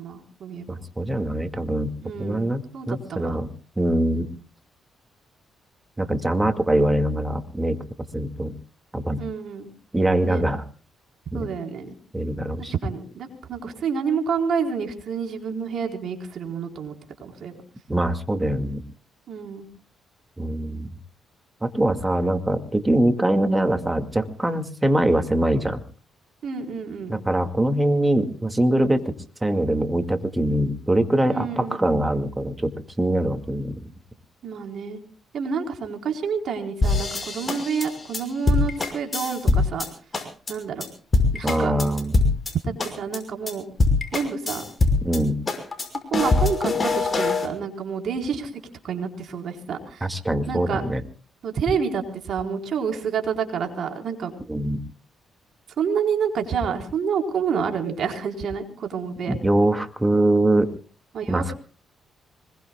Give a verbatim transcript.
なと見えまあ、す。そうじゃない多分、大人にな、うん、そうだなったら、ったかな。うん、なんか邪魔とか言われながらメイクとかすると、多分、うん。イライラね、が、そうね、だよね。出るだろうし。確かに。だなんか普通に何も考えずに普通に自分の部屋でメイクするものと思ってたかも、そういえば。まあ、そうだよね。うん。うん。あとはさ、なんか、結局にかいの部屋がさ、若干狭いは狭いじゃん。うんうんだから、この辺に、まあシングルベッドちっちゃいのでも置いたときに、どれくらいうん。圧迫感があるのかがちょっと気になるわけよね。うん。まあね。でもなんかさ、昔みたいにさ、なんか子供の部屋、子供の机ドーンとかさ、なんだろう。なんか、ああ、だってさ、なんかもう、全部さ、うん。まあ本買ったとしてもさ、なんかもう電子書籍とかになってそうだしさ、確かになんか、そうだね。そうテレビだってさ、もう超薄型だからさ、なんか、うん。そんなになんかじゃあ、そんな置くものあるみたいな感じじゃない子供部屋。洋服、まあ、まあ、洋服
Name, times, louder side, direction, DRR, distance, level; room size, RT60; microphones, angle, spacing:
voice 1, 0.0-0.7 2.0-2.5 2.7-3.4 9.2-9.7 10.2-10.4 11.3-11.9 12.6-16.9 17.2-17.5 19.3-19.6 26.4-27.1 31.3-31.8 34.4-35.0 35.3-39.8 40.5-40.9 41.3-41.7 42.6-43.6 44.1-44.6 46.1-48.5 48.8-50.1 50.5-50.8 51.4-54.3 55.8-59.3 61.1-61.5, right 6 dB, 65° right, 3 dB, 4.5 m, -28 dB
voice 2, 0.7-1.9 2.2-3.5 3.8-4.3 6.0-7.8 8.1-8.5 8.9-9.2 9.9-10.6 11.3-11.5 12.1-12.7 17.9-18.8 20.4-20.9 21.6-25.8 27.1-29.2 29.4-32.7 33.0-33.9 41.4-42.1 45.0-45.4 50.0-51.0 54.5-54.8 59.3-60.7 61.3-61.5, right 1 dB, 15° right, 7 dB, 2.3 m, -23 dB
sound 1, 36.8-39.9 40.1-40.5 40.8-40.9 41.1-42.5 42.8-43.2 43.5-43.6 43.8-45.2 45.5-47.5, left 3 dB, 30° left, 5.7 m, -22 dB
25.0 x 21.5 x 2.4 m, 0.39 s
cardioid pair, 85°, 0 cm